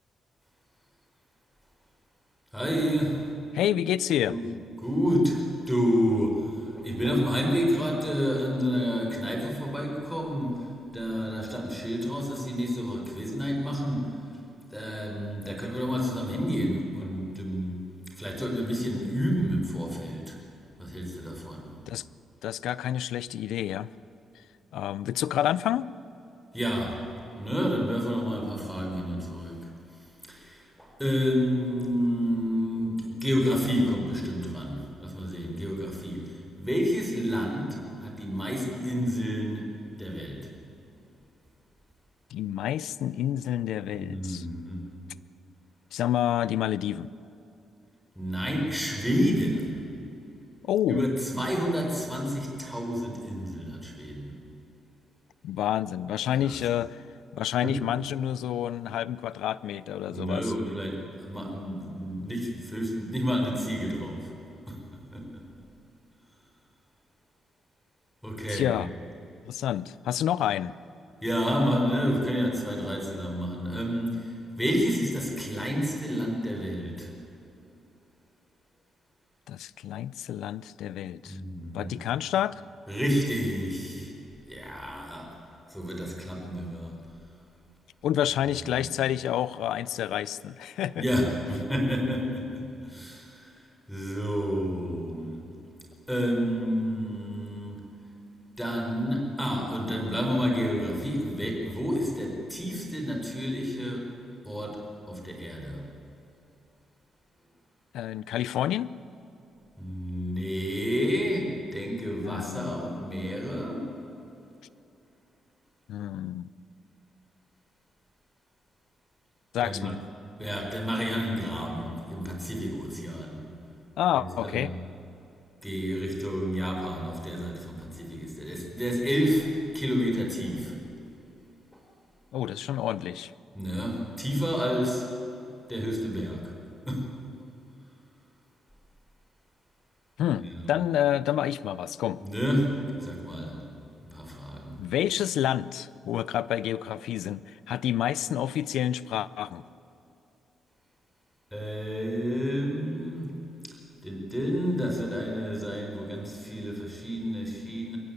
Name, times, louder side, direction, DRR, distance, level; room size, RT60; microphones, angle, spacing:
voice 1, 2.5-3.3 4.3-4.5 4.8-14.2 14.7-17.8 18.1-20.4 20.8-21.7 26.5-27.0 27.4-29.6 30.3-39.7 40.0-40.4 43.9-44.9 48.1-49.8 50.9-54.4 56.4-56.6 57.6-57.8 60.1-64.3 64.7-65.4 68.2-68.8 71.2-77.1 81.3-81.9 82.9-84.1 84.5-85.3 85.7-86.9 88.6-88.9 91.0-93.6 93.9-95.5 96.1-97.8 98.6-104.1 104.4-105.9 109.8-113.9 119.6-119.9 120.4-123.5 124.1-124.8 125.6-130.8 131.7-131.8 133.5-135.1 135.7-136.5 136.9-137.1 140.4-140.6 142.2-143.6 144.1-144.8 151.5-153.3 154.0-158.0, equal, ahead, 1 dB, 4.8 m, -30 dB
voice 2, 3.5-4.4 21.9-22.0 22.4-23.9 24.7-25.9 42.3-44.5 45.9-47.1 50.6-51.1 55.4-57.0 57.3-60.5 68.5-68.9 69.4-70.7 79.5-81.4 81.7-82.6 88.0-91.0 107.9-108.9 112.2-112.8 115.9-116.5 119.5-120.0 124.0-124.7 132.3-133.3 140.2-142.2 144.8-149.6, left 11 dB, 90° left, 19 dB, 0.5 m, -29 dB
22.5 x 15.5 x 9.6 m, 2.9 s
cardioid pair, 115°, 0 cm